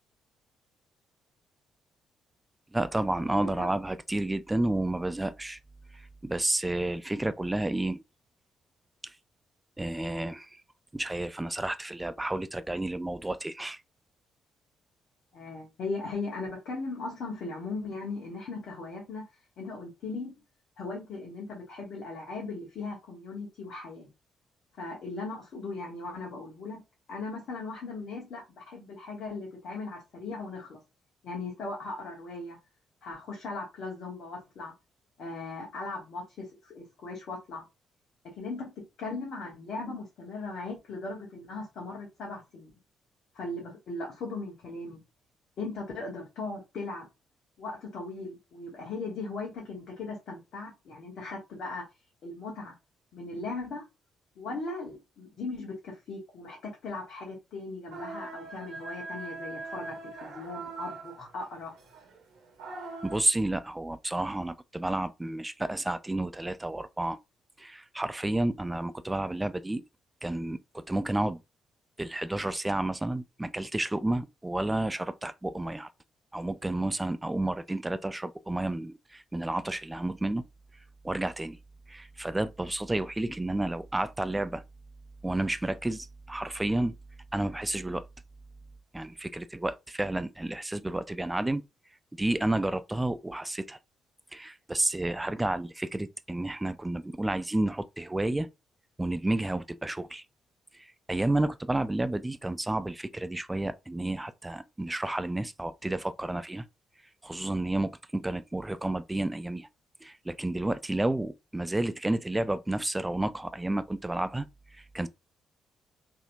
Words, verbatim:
لا طبعا اقدر العبها كتير جدا وما بزهقش. بس آه، الفكرة كلها ايه؟ آه، مش عارف، انا سرحت في اللعبة، حاولي ترجعيني للموضوع تاني. آه، هي هي انا بتكلم اصلا في العموم، يعني ان احنا كهواياتنا. انت قلت لي هوايه ان انت بتحب الالعاب اللي فيها كوميونيتي وحياه. فاللي انا اقصده يعني وانا بقوله لك، انا مثلا واحده من الناس لا بحب الحاجه اللي تتعمل على السريع ونخلص. يعني سواء هقرا روايه، هخش العب كلاس زومبا واطلع، آه، العب ماتش س- سكواش واطلع. لكن انت بتتكلم عن لعبه مستمره معاك لدرجه انها استمرت سبع سنين. فاللي ب- اللي اقصده من كلامي، انت تقدر تقعد تلعب وقت طويل ويبقى هي دي هوايتك، انت كده استمتعت، يعني انت خدت بقى المتعة من اللعبة. ولا دي مش بتكفيك ومحتاج تلعب حاجة تاني جنبها او تعمل هواية تانية زي اتفرج على التلفزيون، اطبخ، اقرا؟ بصي، لا هو بصراحة انا كنت بلعب مش بقى ساعتين وثلاثة واربعة. حرفيا انا لما كنت بلعب اللعبة دي كان كنت ممكن اقعد بال حداشر ساعة مثلا ما اكلتش لقمة ولا شربت بق مية حتى. او ممكن مثلا اقوم مرتين ثلاثة اشرب بق مية من من العطش اللي هموت منه وارجع تاني. فده ببساطة يوحيلك ان انا لو قعدت على اللعبة وانا مش مركز حرفيا انا ما بحسش بالوقت. يعني فكرة الوقت فعلا، الاحساس بالوقت بينعدم. دي انا جربتها وحسيتها. بس هرجع لفكرة ان احنا كنا بنقول عايزين نحط هواية وندمجها وتبقى شغل. ايام ما انا كنت بلعب اللعبة دي كان صعب الفكرة دي شوية ان هي حتى نشرحها للناس او ابتدي افكر انا فيها. خصوصا ان هي ممكن تكون كانت مرهقة ماديا اياميها. لكن دلوقتي لو ما زالت كانت اللعبة بنفس رونقها ايام ما كنت بلعبها كانت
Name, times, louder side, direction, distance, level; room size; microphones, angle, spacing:
voice 1, 2.7-5.6 5.9-8.0 9.0-9.2 9.8-10.6 10.9-13.8 63.0-67.2 67.6-69.8 70.2-71.4 72.0-75.9 76.3-80.4 81.0-81.6 81.9-84.6 85.2-86.9 87.3-88.1 88.9-91.6 92.1-93.8 94.3-98.5 99.0-100.2 100.7-106.7 107.2-109.7 110.0-114.5 114.7-115.1, right 1 dB, 15° right, 0.4 m, -31 dB
voice 2, 15.3-19.2 19.6-20.3 20.8-24.1 24.8-26.8 27.1-30.8 31.2-32.6 33.0-34.7 35.2-37.6 38.2-42.7 43.3-45.0 45.6-47.1 47.6-51.8 52.2-52.8 53.1-53.8 54.4-61.7, left 3 dB, 55° left, 1.2 m, -38 dB
sound 1, 57.9-63.2, right 3 dB, 70° right, 1.4 m, -42 dB
4.0 x 2.8 x 2.6 m
figure-of-eight pair, 40°, 0 cm